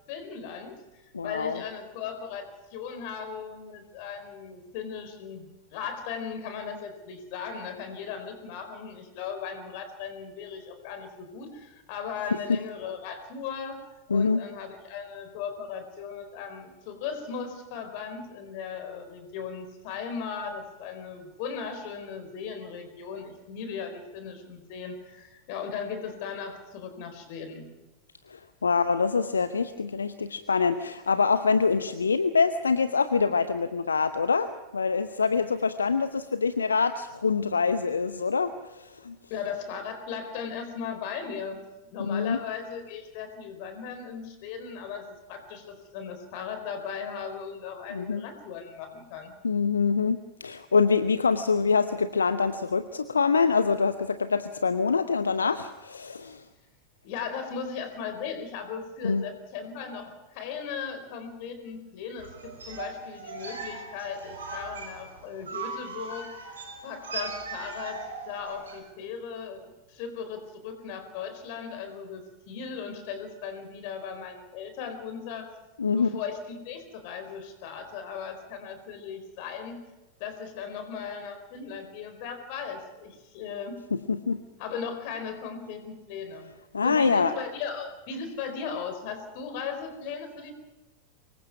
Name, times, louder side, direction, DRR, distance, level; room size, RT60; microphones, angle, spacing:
voice 1, 0.1-0.8 1.2-13.8 14.1-27.7 39.3-41.6 41.9-49.3 57.0-66.3 66.8-75.5 75.9-79.8 80.2-83.9 84.6-86.5 86.8-90.5, left 6 dB, 45° left, 8 dB, 4.5 m, -37 dB
voice 2, 1.1-1.6 12.5-12.6 14.1-14.4 28.3-39.2 42.0-42.4 47.9-48.2 49.4-56.4 59.0-59.2 75.8-76.1 84.3-84.4 86.7-87.3, left 5 dB, 75° left, 11 dB, 0.8 m, -25 dB
sound 1, 62.2-68.8, right 4 dB, 70° right, 5.6 m, -39 dB
24.5 x 21.5 x 6.0 m, 1.1 s
figure-of-eight pair, 90°, 0 cm